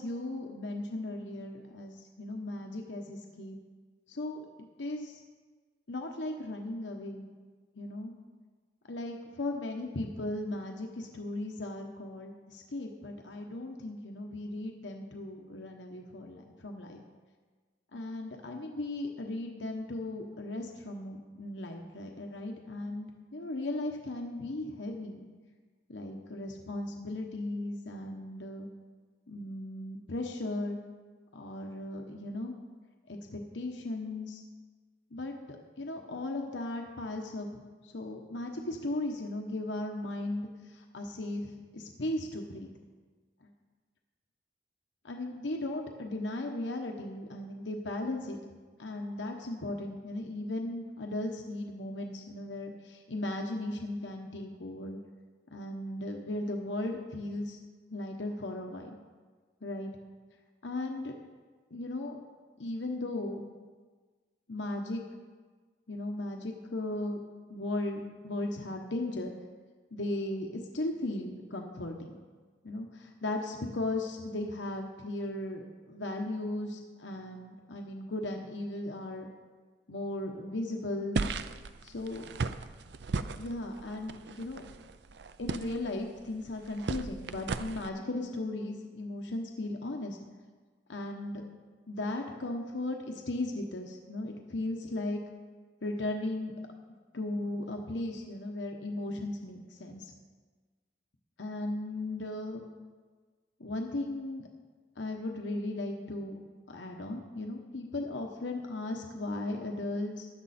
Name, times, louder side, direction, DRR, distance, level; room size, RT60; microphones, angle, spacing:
voice 1, 0.0-3.6 4.1-4.4 4.8-5.2 5.9-7.2 7.7-8.1 8.9-17.0 17.9-25.3 25.9-28.7 29.3-30.8 31.3-32.5 33.1-34.4 35.1-37.5 37.8-42.7 43.4-43.5 45.0-48.4 48.8-55.0 55.5-57.6 57.9-59.0 59.6-59.9 60.6-61.1 61.7-62.2 62.6-63.4 64.5-65.0 65.9-67.2 67.5-69.3 69.9-72.2 72.6-79.3 79.9-81.2 81.8-82.3 83.3-84.7 85.4-90.2 90.9-91.4 91.9-95.2 95.8-96.6 97.1-100.1 101.4-102.6 103.6-104.5 105.0-106.4 106.7-110.3, left 2 dB, 90° left, 2 dB, 1.1 m, -37 dB
sound 1, 81.1-87.9, right 4 dB, 70° right, 0.5 m, -37 dB
16.0 x 11.0 x 4.3 m, 1.4 s
head